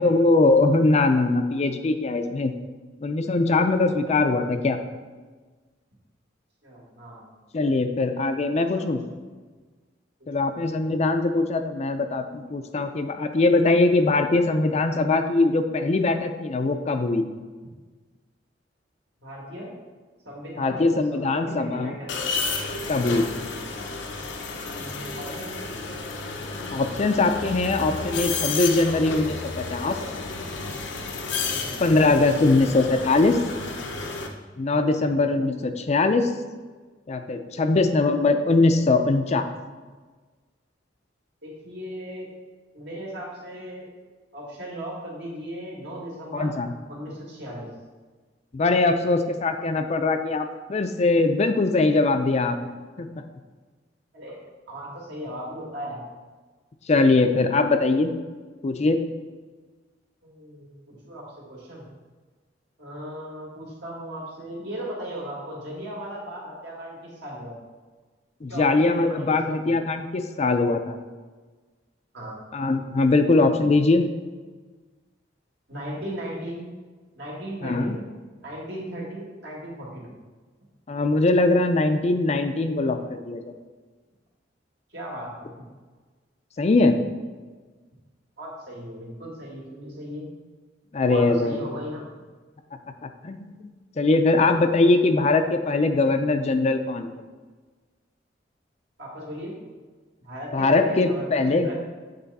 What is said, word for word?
तो वो ना ना ना पीएचडी किया इसमें, उन्नीस सौ उनचास में तो स्वीकार हुआ था क्या। चलिए फिर आगे मैं पूछूं। चलो आपने संविधान से पूछा तो मैं बता पूछता हूँ कि आप ये बताइए कि भारतीय संविधान सभा की जो पहली बैठक थी ना वो कब हुई। भारतीय संविधान भारतीय संविधान सभा कब हुई। ऑप्शंस आपके हैं। ऑप्शन ए छब्बीस जनवरी उन्नीस सौ पचास, पंद्रह अगस्त उन्नीस सौ सैंतालीस, नौ दिसंबर उन्नीस सौ छियालीस या फिर छब्बीस नवंबर उन्नीस सौ उनचास। मेरे हिसाब से ऑप्शन लॉक कर दीजिए, नौ दिसंबर उन्नीस सौ छियालीस। बड़े अफसोस के साथ कहना पड़ रहा कि आप फिर से बिल्कुल सही जवाब दिया। अरे हमारा तो सही जवाब ही होता है यार। चलिए फिर आप बताइए, पूछिए। पूछूं आपसे क्वेश्चन, पूछता हूँ आपसे, ये तो बताइए होगा आपको, जलियांवाला बाग हत्याकांड किस साल हुआ था। जलियांवाला बाग हत्याकांड किस साल हुआ था। हाँ हाँ बिल्कुल, ऑप्शन दीजिए। Nineteen ninety, nineteen twenty, nineteen thirty, nineteen forty two. आ, मुझे लग रहा है नाइनटीन नाइनटीन को लॉक कर दिया जाए। क्या बात है, सही है। बहुत सही है, बिल्कुल सही है, क्यों नहीं सही है। अरे तो सही होगा ही ना। चलिए फिर आप बताइए कि भारत के पहले गवर्नर जनरल कौन है। वापस बोलिए। भारत, भारत के पहले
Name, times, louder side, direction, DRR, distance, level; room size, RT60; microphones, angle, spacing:
voice 1, 0.0-2.5 3.0-4.8 7.5-9.0 10.3-17.2 20.6-22.0 22.9-23.5 26.7-30.0 31.8-33.4 34.6-36.3 37.1-39.5 46.3-46.7 48.5-53.1 56.9-58.1 58.6-59.0 68.4-71.0 72.5-74.0 77.6-78.0 80.9-83.5 86.6-87.0 90.9-91.6 93.0-97.2 100.5-101.7, left 3 dB, 35° left, 8 dB, 0.4 m, -21 dB
voice 2, 6.6-7.3 8.6-9.1 19.2-19.7 20.3-20.8 21.1-22.1 24.7-25.7 31.5-31.8 34.9-35.2 37.5-37.8 41.4-42.3 42.7-43.9 44.3-46.5 46.9-47.7 54.1-54.4 54.7-56.0 60.2-61.2 61.5-61.9 62.8-67.5 68.5-69.7 72.1-72.4 75.7-76.7 77.2-78.1 78.4-80.0 84.9-85.6 88.4-90.3 91.0-92.1 99.0-99.5 100.2-101.7, equal, 65° right, -4 dB, 1.9 m, -37 dB
sound 1, 22.1-34.3, left 4 dB, 80° left, 0.7 m, -32 dB
7.9 x 3.4 x 4.1 m, 1.4 s
head